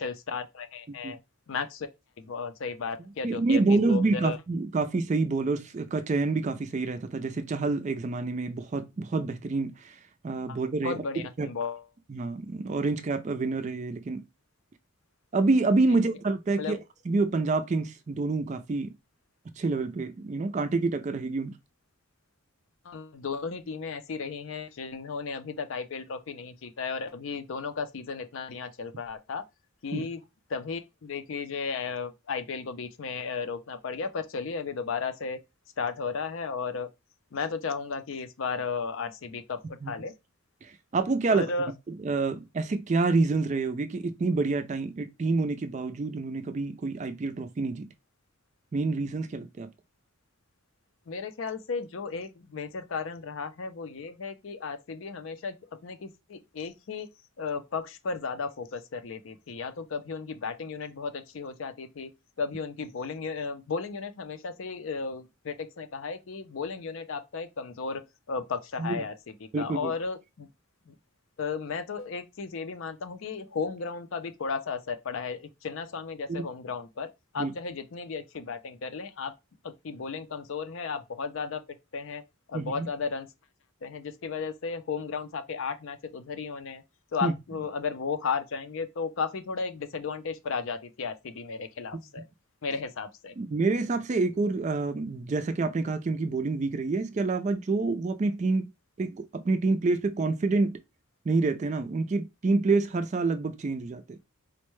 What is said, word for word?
से स्टार्ट रहे हैं, मैक्सवेल बहुत सही बात किया जो कि इसमें अभी बॉलर्स दो भी मिनट काफी काफी सही बॉलर्स का चयन भी काफी सही रहता था, जैसे चहल एक जमाने में बहुत बहुत बेहतरीन बॉलर है, बहुत ऑरेंज बढ़िया स्पिन कैप। बॉलर हाँ, ऑरेंज कैप विनर है, लेकिन अभी अभी मुझे ऐसा लगता है कि मतलब आरसीबी और पंजाब किंग्स दोनों काफी अच्छे लेवल पे, यू नो कांटे की टक्कर रहेगी उनकी। दोनों ही टीमें ऐसी रही हैं जिन्होंने अभी तक आईपीएल ट्रॉफी नहीं जीता है, और अभी दोनों का सीजन इतना बढ़िया चल रहा था कि तभी देख लीजिए आईपीएल को बीच में रोकना पड़ गया। पर चलिए अभी दोबारा से स्टार्ट हो रहा है, और मैं तो चाहूंगा कि इस बार आरसीबी कप उठा ले। आपको क्या लगता है ऐसे क्या रीजंस रहे होंगे कि इतनी बढ़िया टाइम टीम होने के बावजूद उन्होंने कभी कोई आईपीएल ट्रॉफी नहीं जीती? मेन रीजंस क्या लगते हैं आपको? मेरे ख्याल से जो एक मेजर कारण रहा है वो ये है कि आरसीबी हमेशा अपने किसी एक ही पक्ष पर ज्यादा फोकस कर लेती थी। या तो कभी उनकी बैटिंग यूनिट बहुत अच्छी हो जाती थी, कभी उनकी बॉलिंग बॉलिंग यूनिट हमेशा से क्रिटिक्स ने कहा है कि बॉलिंग यूनिट आपका एक कमजोर पक्ष रहा है आरसीबी का। और Uh, मैं तो एक चीज ये भी मानता हूँ कि होम ग्राउंड का भी थोड़ा सा असर पड़ा है। चिन्नास्वामी जैसे होम ग्राउंड पर आप चाहे जितनी भी अच्छी बैटिंग कर लें, आपकी बॉलिंग कमजोर है, आप बहुत ज्यादा पिटते हैं और बहुत ज्यादा रन हैं, जिसकी वजह से होम ग्राउंड आपके आठ मैचेस उधर ही होने हैं। तो आप अगर वो हार जाएंगे तो काफी थोड़ा एक डिसएडवांटेज पर आ जाती थी आरसीबी मेरे खिलाफ से मेरे हिसाब से मेरे हिसाब से एक और जैसा कि आपने कहा कि उनकी बॉलिंग वीक रही है, इसके अलावा जो वो अपनी टीम पे अपनी टीम प्लेयर्स पे कॉन्फिडेंट नहीं रहते ना, उनकी टीम प्लेयर्स हर साल लगभग चेंज हो जाते हैं।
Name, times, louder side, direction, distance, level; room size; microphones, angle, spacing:
voice 1, 0.0-1.2 1.5-1.9 2.2-4.4 10.5-10.6 10.8-11.8 15.9-16.0 16.6-16.7 22.8-29.4 29.8-30.2 30.5-35.4 35.8-36.9 37.3-40.1 41.3-41.7 51.1-55.6 55.8-57.1 57.4-62.1 62.4-68.0 68.3-70.5 70.9-71.0 71.4-77.1 77.3-79.3 79.6-81.6 81.9-82.2 82.5-83.3 83.8-86.8 87.1-92.2 92.6-93.3, left 5 dB, 65° left, 0.5 m, -34 dB
voice 2, 3.2-10.0 10.2-11.0 11.4-11.5 12.1-14.2 15.3-16.8 17.1-18.9 19.6-21.6 29.9-30.0 39.8-39.9 40.6-41.5 41.9-47.9 48.7-49.7 68.8-69.0 69.5-69.9 76.3-76.5 77.4-77.5 82.5-82.9 87.2-87.3 93.4-98.7 99.0-100.8 101.3-104.0, right 3 dB, 30° right, 0.3 m, -27 dB
4.3 x 2.1 x 3.1 m
head